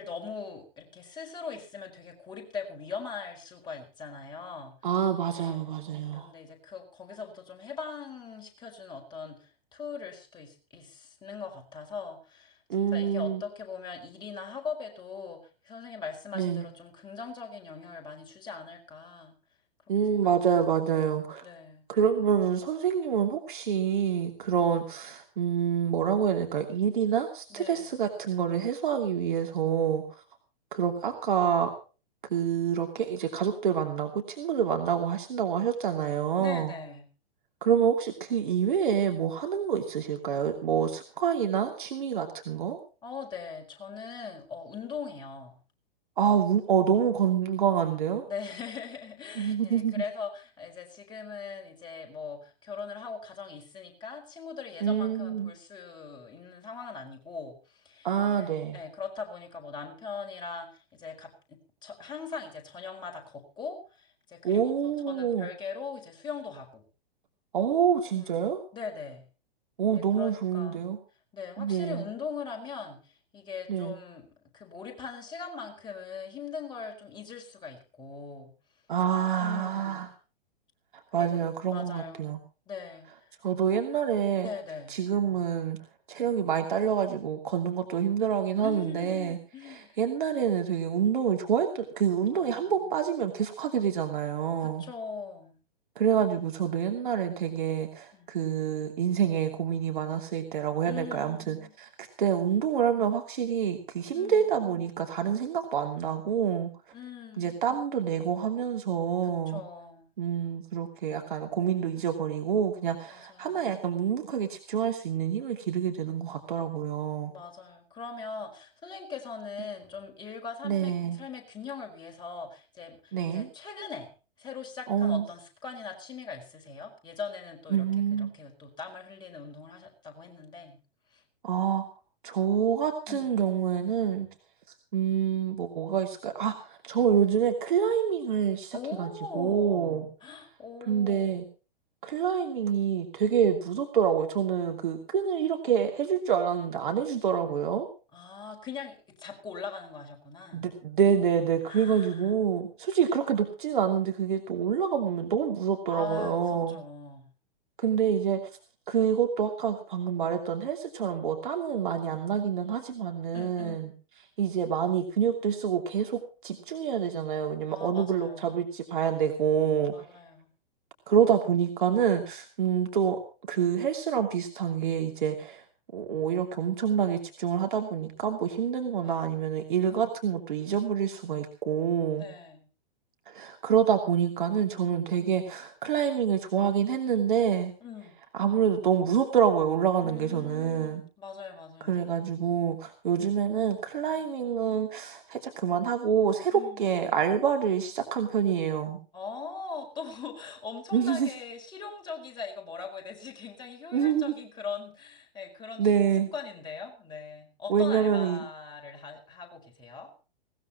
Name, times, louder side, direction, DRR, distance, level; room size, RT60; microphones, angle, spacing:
voice 1, 0.0-4.8 5.3-5.7 6.1-19.4 20.1-20.3 21.4-21.8 27.5-28.0 36.4-37.1 43.0-45.6 48.3-66.8 68.1-68.4 68.7-69.3 69.9-70.8 71.3-74.3 74.5-78.5 79.1-80.1 81.1-82.3 82.7-83.1 84.4-85.0 88.6-90.0 92.3-92.7 94.6-95.6 98.1-98.3 100.8-101.7 104.1-104.5 106.9-107.6 109.2-110.0 113.1-113.6 117.3-124.1 124.4-130.8 131.1-131.2 133.1-133.5 138.7-141.4 148.1-150.6 151.7-152.3 155.9-157.3 163.3-163.9 167.7-168.7 169.9-170.5 179.0-179.3 182.2-182.7 187.8-188.2 190.0-192.1 196.5-196.8 199.1-205.9 206.3-210.1, left 5 dB, 15° left, 2 dB, 4.7 m, -41 dB
voice 2, 4.8-6.3 12.7-13.4 16.3-16.6 19.9-21.4 21.9-30.0 30.7-31.7 32.3-36.7 37.6-42.8 46.2-48.2 49.4-50.0 54.8-55.5 58.0-58.8 64.4-65.5 67.5-68.6 69.8-71.0 71.6-72.0 73.7-73.9 78.9-80.1 81.1-82.4 83.4-84.5 84.9-85.8 86.1-89.4 89.6-94.8 96.0-106.7 107.4-109.6 110.2-117.3 120.6-121.2 123.1-123.5 124.9-125.2 127.7-128.3 131.4-131.9 132.2-134.3 134.9-140.1 140.9-141.4 142.0-147.9 150.5-156.8 157.8-158.5 158.9-163.9 164.4-170.1 171.1-175.6 175.9-182.3 183.3-187.7 188.3-191.0 191.8-199.0 200.9-201.3 203.9-204.3 205.8-206.3 207.7-208.4, right 8 dB, 55° right, 4 dB, 2.8 m, -27 dB
20.5 x 19.0 x 2.9 m, 0.36 s
figure-of-eight pair, 115°, 30 cm